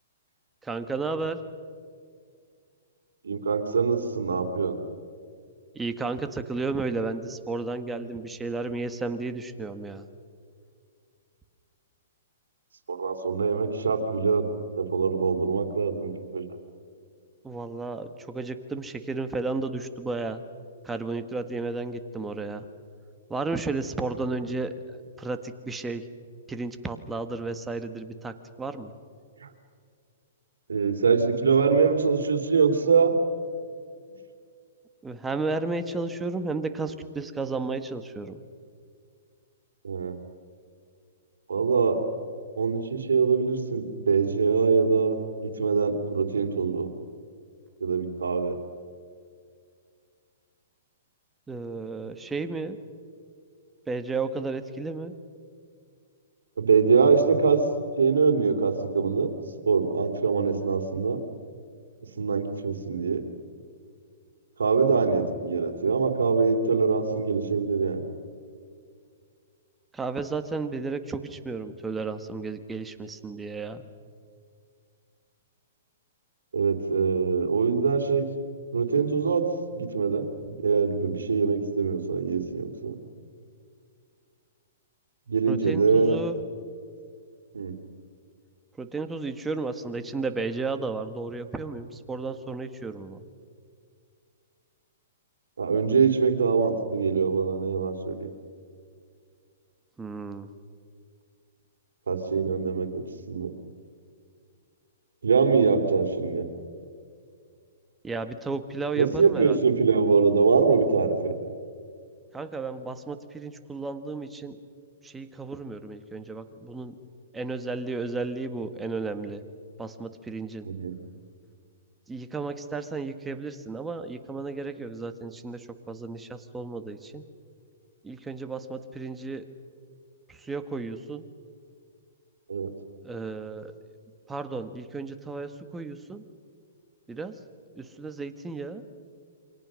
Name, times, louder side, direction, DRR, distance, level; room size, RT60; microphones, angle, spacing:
voice 1, 0.6-1.4 5.7-10.1 17.4-20.4 20.8-22.6 23.3-26.1 26.5-28.9 35.0-38.4 51.5-52.8 53.9-55.2 69.9-73.8 85.4-86.4 88.8-93.2 100.0-100.5 108.0-109.6 112.3-114.6 115.0-117.0 117.3-119.4 119.8-120.7 122.1-127.2 128.0-129.5 130.3-131.3 133.0-133.7 134.3-136.2 137.1-137.4 137.7-138.8, right 3 dB, 10° right, 8 dB, 1.5 m, -33 dB
voice 2, 3.2-4.8 12.9-14.5 14.8-16.4 29.4-29.5 30.7-33.1 39.8-40.1 41.5-42.0 42.6-45.2 45.4-46.9 47.8-48.6 56.6-57.6 58.0-59.3 59.7-61.2 62.2-63.2 64.6-68.0 76.5-78.3 78.7-82.9 85.3-86.2 87.5-87.7 95.6-98.3 102.1-103.0 103.3-103.5 105.2-106.5 109.0-111.4 120.6-120.9 132.5-132.7, right 5 dB, 85° right, 4 dB, 3.1 m, -23 dB
28.0 x 24.5 x 6.4 m, 2.2 s
hypercardioid pair, 135°, 0 cm